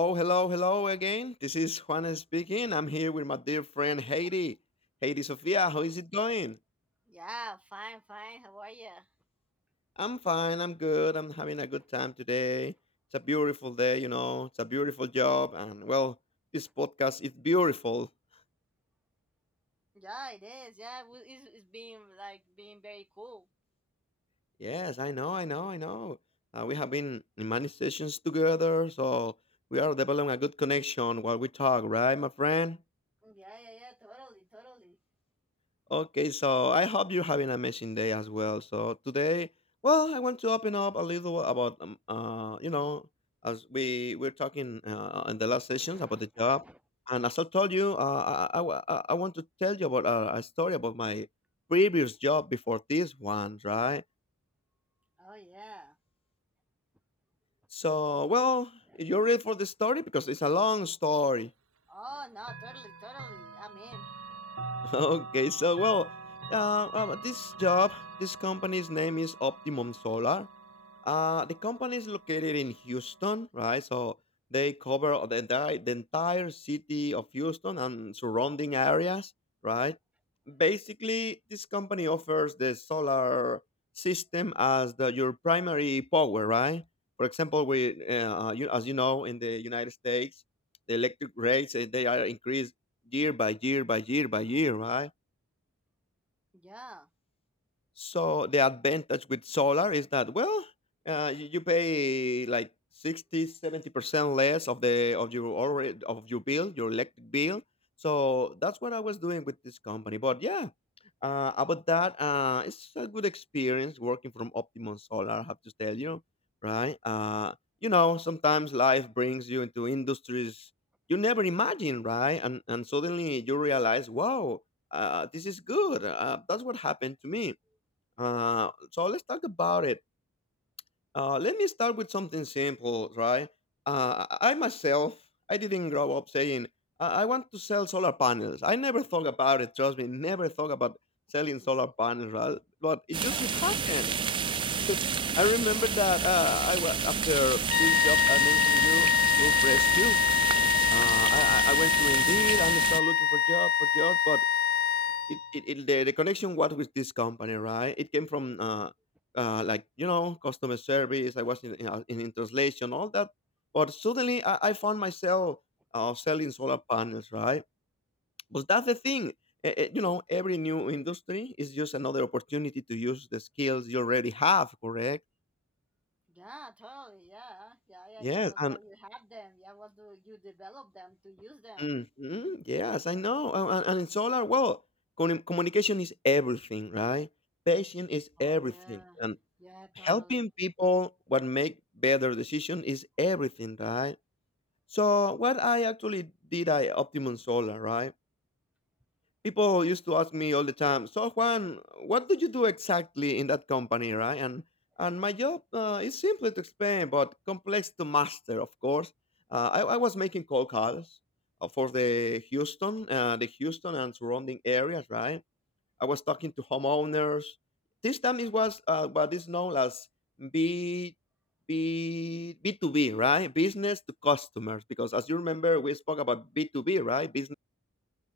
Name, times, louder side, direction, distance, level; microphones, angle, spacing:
voice 1, 0.0-4.6 5.0-6.6 10.0-12.7 13.1-16.1 16.5-18.1 24.6-26.2 26.5-29.3 29.7-32.8 35.9-39.5 39.8-43.0 43.4-46.6 47.1-51.3 51.7-54.0 57.7-58.7 59.0-61.5 64.8-66.1 66.5-70.5 71.0-74.2 74.5-79.3 79.6-80.0 80.5-83.6 84.0-86.8 87.2-90.3 90.9-92.7 93.1-95.1 98.0-100.7 101.1-102.7 103.0-107.6 108.0-110.7 111.2-116.2 116.6-117.5 117.8-120.7 121.1-124.6 124.9-127.5 128.2-130.0 131.1-133.5 133.9-135.2 135.5-136.7 137.0-141.0 141.3-144.1 144.9-145.0 145.4-149.1 149.4-150.2 150.9-154.4 155.3-158.9 159.3-163.3 163.7-165.6 165.9-167.6 168.5-169.3 169.6-175.2 178.2-178.8 181.8-184.8 185.2-187.3 187.7-189.4 190.0-191.7 192.0-194.2 194.9-198.1 199.4-204.6 205.0-209.1 209.5-211.1 211.6-215.4 216.0-217.5 218.0-220.0 220.4-221.1 221.7-227.5, left 3 dB, 25° left, 2.8 m, -29 dB
voice 2, 7.1-9.1 11.7-11.8 19.9-23.5 33.2-35.0 45.7-46.8 55.2-56.0 58.9-59.1 61.9-64.4 96.5-97.1 141.4-141.7 143.2-143.7 176.3-181.9 188.4-189.2 189.6-190.5, right 1 dB, 5° right, 5.6 m, -48 dB
Chime / Clock, 62.4-73.3, right 4 dB, 65° right, 6.0 m, -44 dB
sound 1, 143.1-153.0, right 6 dB, 25° right, 0.4 m, -30 dB
sound 2, 147.7-155.6, left 9 dB, 45° left, 0.9 m, -24 dB
head